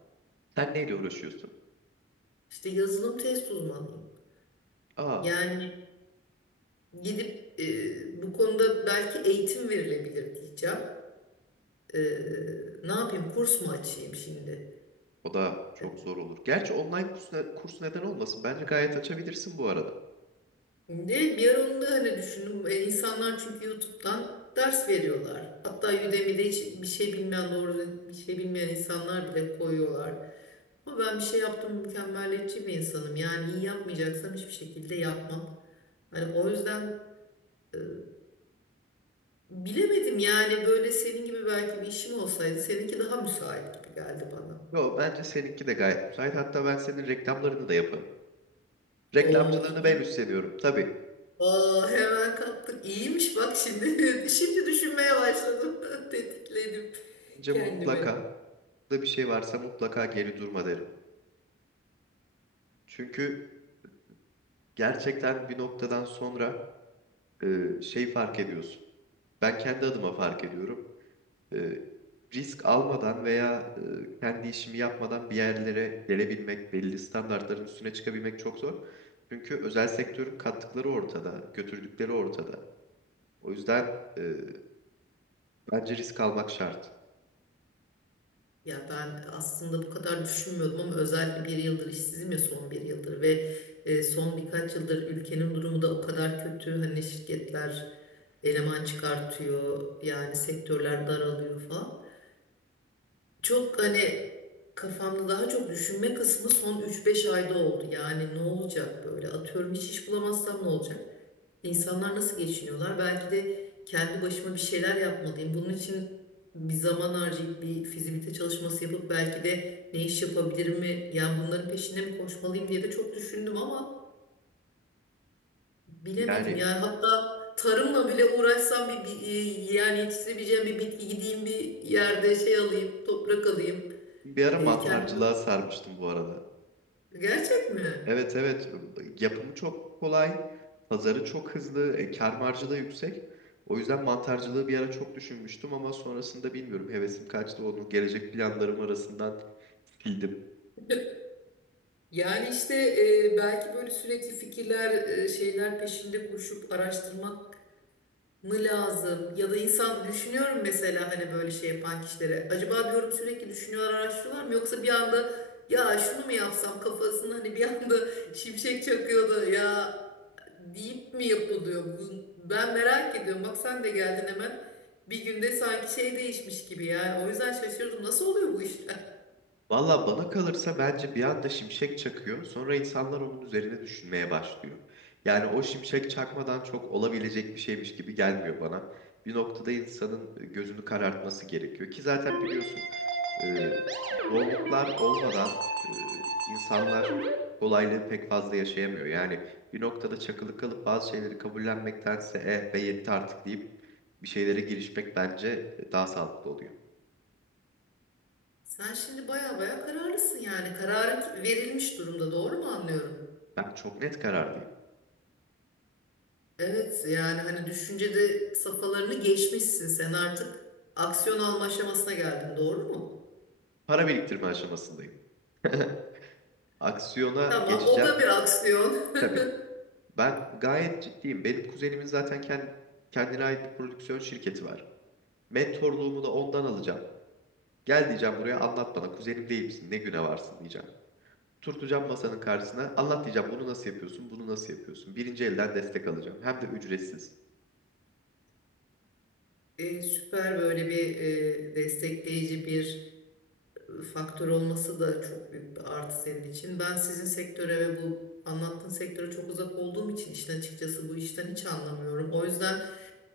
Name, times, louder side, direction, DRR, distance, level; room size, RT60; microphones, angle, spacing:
voice 1, 0.6-1.3 5.0-5.2 15.2-15.6 15.8-19.9 44.7-48.0 49.1-50.9 57.4-58.2 58.9-60.8 62.9-63.3 64.8-66.6 67.4-68.8 69.4-70.8 71.5-71.8 72.3-78.3 78.6-79.0 79.3-82.6 83.4-83.9 84.2-84.5 85.7-86.7 126.2-126.6 134.2-136.4 138.1-139.7 140.0-140.4 140.9-143.1 143.7-149.3 150.0-150.3 179.7-188.8 189.3-193.0 193.4-193.8 194.3-195.6 195.9-197.1 197.6-203.6 204.2-204.9 205.1-205.6 205.9-206.7 213.6-213.7 214.0-214.7 223.9-225.1 225.6-225.9 226.2-226.3 226.8-228.1 229.2-229.3 230.2-232.7 233.1-234.8 235.5-237.0 237.9-240.8 241.6-247.0, right 1 dB, 60° right, 6 dB, 2.8 m, -30 dB
voice 2, 2.6-4.0 5.2-5.7 6.9-7.3 7.6-10.8 11.9-14.6 20.9-24.3 24.6-30.1 30.9-35.4 36.1-36.9 37.7-38.0 39.5-43.6 44.0-44.6 49.2-49.9 51.4-56.9 57.5-58.0 88.6-97.8 98.4-101.9 103.4-104.2 104.8-111.0 111.6-113.5 113.9-116.1 116.5-119.6 119.9-123.8 125.9-127.3 127.6-133.8 134.6-135.2 137.1-138.0 150.9-151.0 152.1-157.4 158.4-169.9 170.6-174.5 175.1-179.0 208.8-213.2 216.6-220.5 221.0-223.0 227.5-229.5 249.8-253.0 253.9-258.1 258.5-263.1, left 2 dB, 85° left, 5 dB, 5.9 m, -29 dB
sound 1, 192.3-197.4, right 2 dB, 90° right, 3.6 m, -31 dB
28.0 x 16.0 x 9.3 m, 1.1 s
head